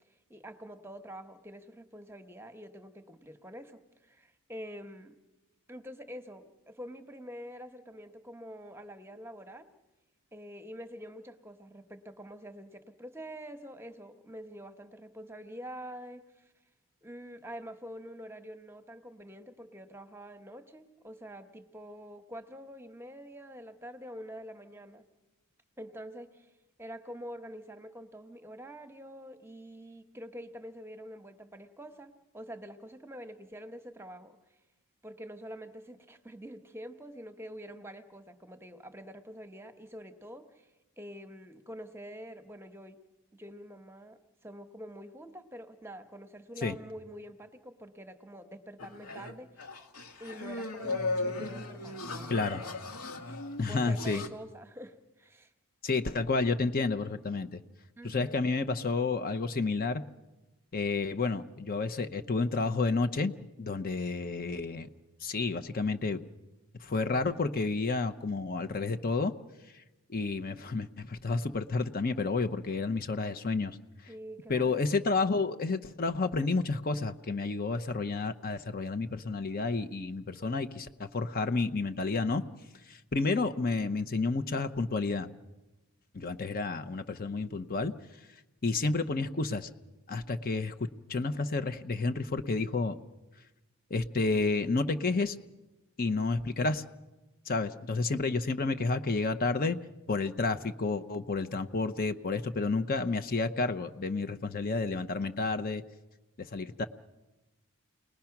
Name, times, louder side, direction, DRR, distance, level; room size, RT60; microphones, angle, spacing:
voice 1, 0.3-5.2 5.7-9.7 10.3-16.5 17.0-25.0 25.8-26.5 26.8-34.4 35.0-40.7 41.0-43.0 43.3-49.7 50.2-52.7 53.7-55.5 58.0-58.4 74.1-74.9, equal, 10° right, 8 dB, 1.1 m, -46 dB
sound 1, 48.8-54.3, left 3 dB, 80° left, 1.8 m, -37 dB
voice 2, 52.3-52.6 53.6-54.2 55.8-57.6 58.0-60.0 60.7-63.3 63.6-64.9 65.2-66.2 66.8-69.3 69.7-69.8 70.1-73.8 74.0-74.1 74.5-82.4 82.9-85.3 86.1-87.9 88.6-89.7 90.1-90.7 91.1-93.0 93.9-95.4 96.0-96.8 97.5-99.8 100.1-105.8 106.4-106.8, left 3 dB, 40° left, 10 dB, 0.7 m, -30 dB
29.5 x 20.0 x 5.9 m, 1.1 s
head